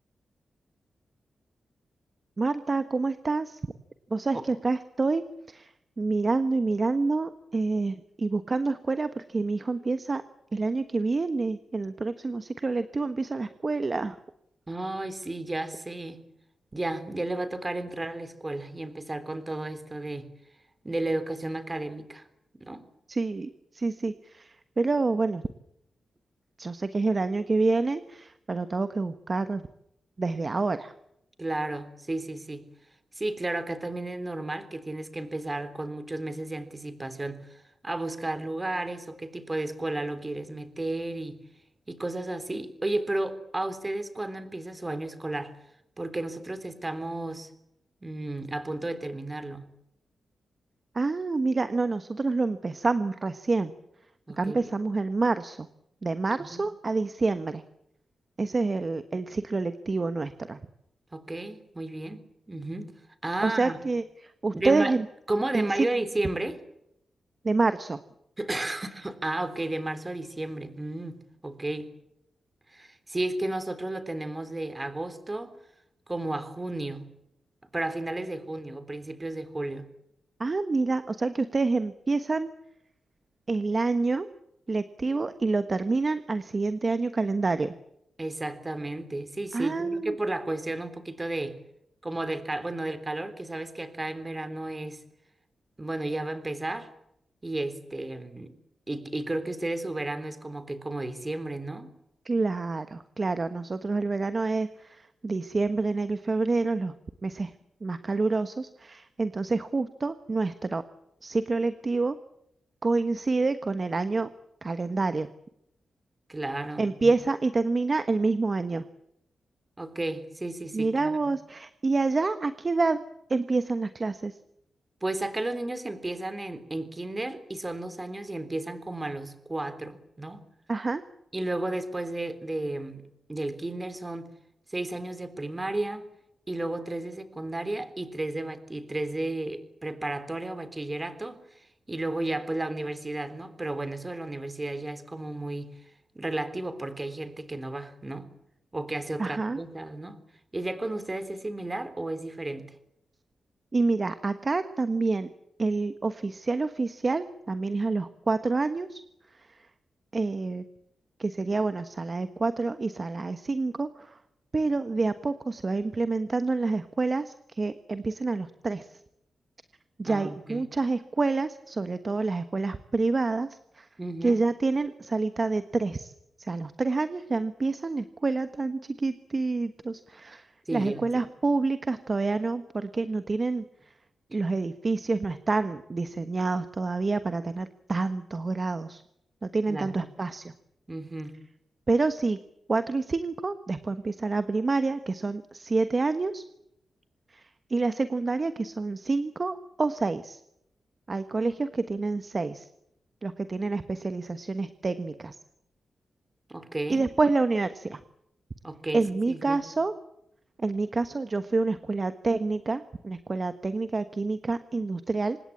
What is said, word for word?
Marta, ¿cómo estás? Vos sabés que acá estoy mirando y mirando eh, y buscando escuela porque mi hijo empieza el año que viene, en el próximo ciclo lectivo empieza la escuela. Ay, sí, ya sé. Ya, ya le va a tocar entrar a la escuela y empezar con todo esto de, de la educación académica, ¿no? Sí, sí, sí. Pero bueno, yo sé que es el año que viene, pero tengo que buscar desde ahora. Claro, sí, sí, sí. Sí, claro, acá también es normal que tienes que empezar con muchos meses de anticipación a buscar lugares o qué tipo de escuela lo quieres meter y, y cosas así. Oye, pero ¿a ustedes cuándo empieza su año escolar? Porque nosotros estamos mm, a punto de terminarlo. Ah, mira, no, nosotros lo empezamos recién. Acá Ok. empezamos en marzo, de marzo a diciembre. Ese es el, el ciclo lectivo nuestro. Ok, muy bien. Ujú. O sea Ah, que de ustedes ma- en, ¿cómo? ¿De en mayo a cic- diciembre? de marzo. Ah, ok, de marzo a diciembre. Mm, ok. Sí, es que nosotros lo tenemos de agosto como a junio, para finales de junio o principios de julio. Ah, mira, o sea que ustedes empiezan el año lectivo y lo terminan al siguiente año calendario. Exactamente, sí, sí, yo creo que Ah, por la cuestión un poquito de, como del, ca- bueno, del calor, que sabes que acá en verano es, bueno, ya va a empezar y este, y, y creo que ustedes su verano es como que como diciembre, ¿no? claro, claro. Nosotros el verano es diciembre, enero y febrero, los meses más calurosos. Entonces justo nuestro ciclo lectivo coincide con el año calendario. Claro. Empieza y termina el mismo año. Ok, sí, sí, sí, Mira claro. vos, ¿y allá a qué edad empiezan las clases? Pues acá los niños empiezan en, en kinder y son dos años y empiezan como a los cuatro, ¿no? Ajá. Y luego después de, de- del kinder son seis años de primaria y luego tres de secundaria y tres de, ba- y tres de preparatoria o bachillerato y luego ya pues la universidad, ¿no? Pero bueno, eso de la universidad ya es como muy relativo porque hay gente que no va, ¿no? O que hace otras Ajá. cosas, ¿no? ¿Y ya con ustedes es similar o es diferente? Y mira, acá también el oficial oficial también es a los cuatro años, eh, que sería, bueno, sala de cuatro y sala de cinco, pero de a poco se va implementando en las escuelas que empiecen a los tres. Ya Ah, hay ok. muchas escuelas, sobre todo las escuelas privadas, que Ujú. ya tienen salita de tres. O sea, a los tres años ya empiezan la escuela tan chiquititos. Sí, Las ya escuelas sé. públicas todavía no, porque no tienen, los edificios no están diseñados todavía para tener tantos grados, no tienen tanto Claro. espacio. Ujú. Pero sí, cuatro y cinco, después empieza la primaria, que son siete años, y la secundaria, que son cinco o seis. Hay colegios que tienen seis, los que tienen especializaciones técnicas. Ok, Y después la universidad. ok, En sí, mi sí, sí. caso, en mi caso, yo fui a una escuela técnica, una escuela técnica química industrial,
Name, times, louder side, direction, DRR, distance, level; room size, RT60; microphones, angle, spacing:
voice 1, 2.4-3.6 4.1-10.2 10.5-14.2 23.1-25.4 26.6-29.7 30.2-30.9 50.9-53.7 54.4-55.7 56.0-57.6 58.4-60.6 63.4-65.1 65.5-65.9 67.4-68.0 80.4-82.5 83.5-84.3 84.7-87.7 89.5-90.1 102.2-106.9 107.2-107.5 107.8-110.8 111.2-112.2 112.8-114.3 114.6-115.3 116.8-118.8 120.7-123.0 123.3-124.4 130.7-131.0 149.2-149.6 153.7-155.3 155.6-159.0 159.3-159.7 160.1-160.6 161.2-164.2 164.5-169.0 170.0-173.5 173.7-173.9 174.2-176.1 176.4-183.9 184.3-189.0 189.4-190.5 191.9-192.4 192.7-196.4 197.3-200.4 201.1-202.7 203.2-205.4 206.9-208.0 208.9-209.9 210.6-215.4, right 3 dB, 35° right, 11 dB, 1.3 m, -28 dB
voice 2, 14.7-16.2 16.7-20.3 20.8-22.2 22.5-22.8 31.4-32.7 33.1-41.4 41.9-45.5 46.0-47.5 48.0-49.7 54.3-54.7 56.4-56.7 61.1-62.2 62.5-62.9 63.2-63.8 64.5-64.9 65.3-66.6 68.4-71.9 72.7-75.6 76.1-77.1 77.7-79.9 88.2-91.6 92.0-95.0 95.8-96.9 97.4-98.5 98.9-101.9 116.3-117.2 119.8-121.3 125.0-130.4 131.3-133.0 133.3-134.3 134.7-136.1 136.5-145.8 146.2-148.3 148.7-150.2 150.5-152.7 170.0-170.7 174.0-174.4 180.7-181.0 184.3-184.4 189.7-190.0 190.9-191.4 206.5-207.1 208.6-209.6, right 2 dB, 20° right, 12 dB, 3.6 m, -33 dB
25.5 x 20.0 x 8.6 m, 0.79 s
cardioid pair, 80°, 0 cm